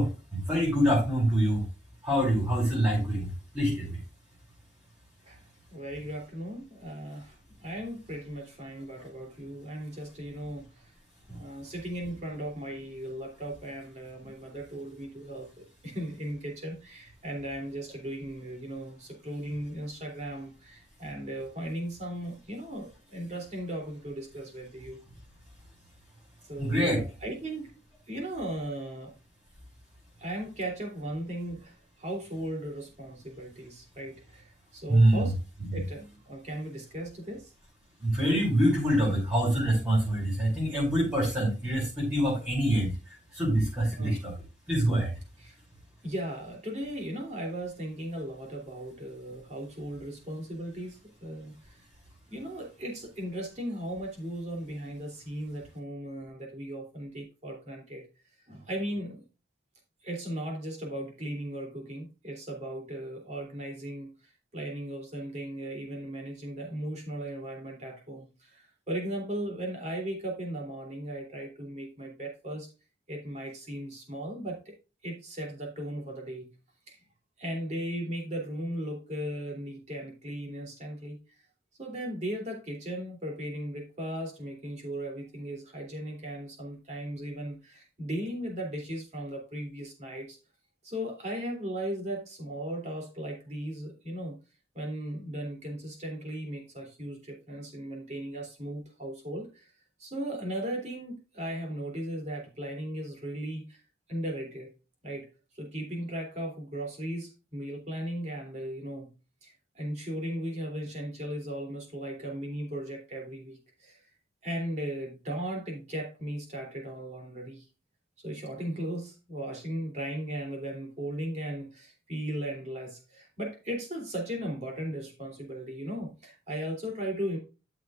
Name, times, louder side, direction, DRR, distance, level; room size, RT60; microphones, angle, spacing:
voice 1, 0.0-1.6 2.0-4.0 11.3-11.4 26.6-27.0 34.9-35.3 35.7-35.8 38.0-42.9 43.3-44.2 44.7-45.1, right 1 dB, 15° right, -6 dB, 4.9 m, -25 dB
voice 2, 5.7-10.7 11.3-25.0 26.4-27.8 28.1-29.1 30.2-35.4 35.7-37.5 44.0-44.2 45.4-45.5 46.0-51.9 52.3-58.1 58.5-59.2 60.0-72.7 73.1-74.7 75.0-76.5 76.9-77.0 77.4-81.2 81.8-90.4 90.8-94.4 94.7-99.7 100.0-103.8 104.1-104.7 105.0-105.3 105.5-109.1 109.4-114.0 114.4-117.7 118.2-127.4, right 1 dB, 40° right, 1 dB, 3.3 m, -37 dB
13.0 x 6.6 x 2.5 m, 0.29 s
head